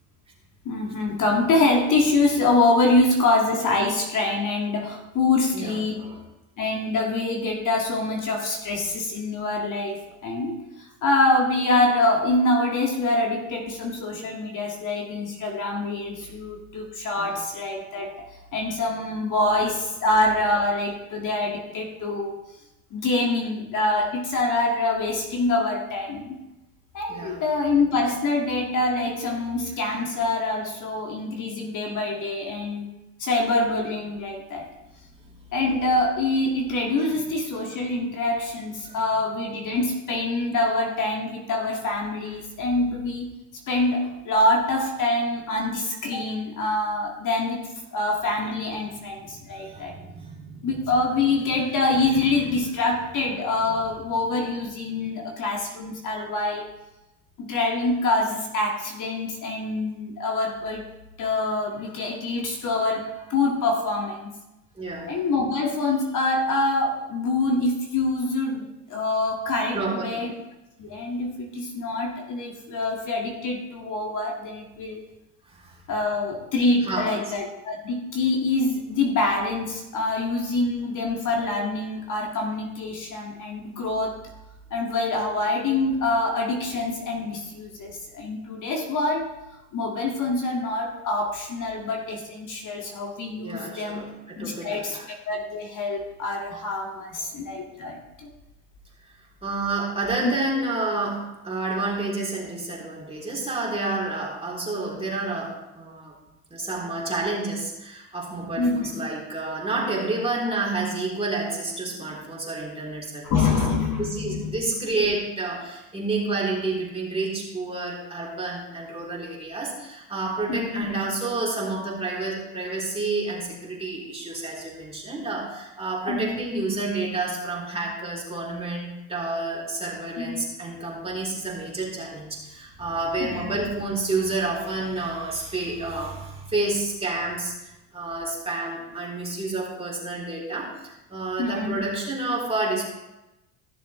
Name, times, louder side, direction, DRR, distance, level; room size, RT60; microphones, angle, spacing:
voice 1, 0.7-6.1 6.6-10.6 11.0-18.1 18.5-22.4 22.9-26.4 26.9-32.9 33.2-34.7 35.5-43.3 43.7-47.6 47.9-50.0 50.6-56.7 57.4-60.8 61.2-64.3 65.1-68.6 68.9-70.3 70.8-75.0 75.9-84.2 84.7-89.3 89.7-94.0 94.4-98.3 100.2-100.3 108.6-109.1 113.2-114.6 120.5-120.9 126.0-126.3 130.2-130.4 133.2-133.5 141.4-141.8, left 2 dB, 45° left, 1 dB, 2.0 m, -25 dB
voice 2, 5.5-6.2 16.2-16.3 17.1-17.5 27.1-27.4 35.1-35.3 37.0-37.1 38.8-39.0 49.3-50.7 64.7-65.1 69.7-70.3 75.5-75.8 76.8-77.2 93.4-95.1 99.4-106.1 106.5-113.3 114.0-142.9, right 2 dB, 15° right, -4 dB, 3.4 m, -29 dB
15.0 x 6.9 x 3.2 m, 0.96 s
supercardioid pair, 90°, 43 cm